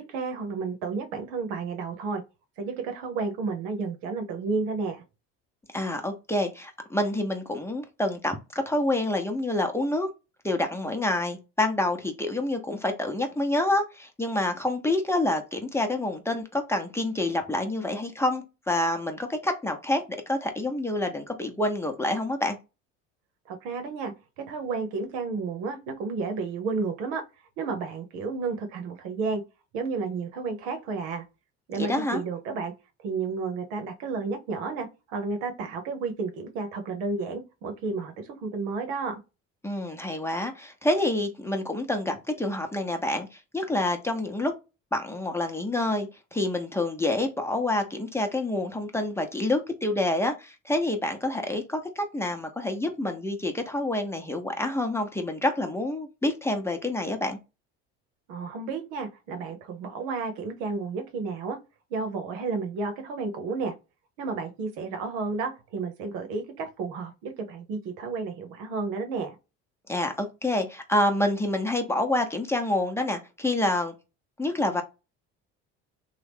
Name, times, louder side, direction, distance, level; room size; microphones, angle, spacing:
voice 1, 0.0-2.2 2.6-5.0 23.5-27.2 27.6-29.4 29.7-31.2 31.7-32.7 33.0-39.2 58.3-61.6 61.9-63.7 64.2-69.4, right 4 dB, 85° right, 0.9 m, -32 dB
voice 2, 5.7-10.1 10.4-22.6 31.7-32.2 39.6-44.5 44.9-57.4 69.9-73.9 74.4-74.8, left 1 dB, 10° left, 0.8 m, -27 dB
3.0 x 2.3 x 3.4 m
supercardioid pair, 80°, 32 cm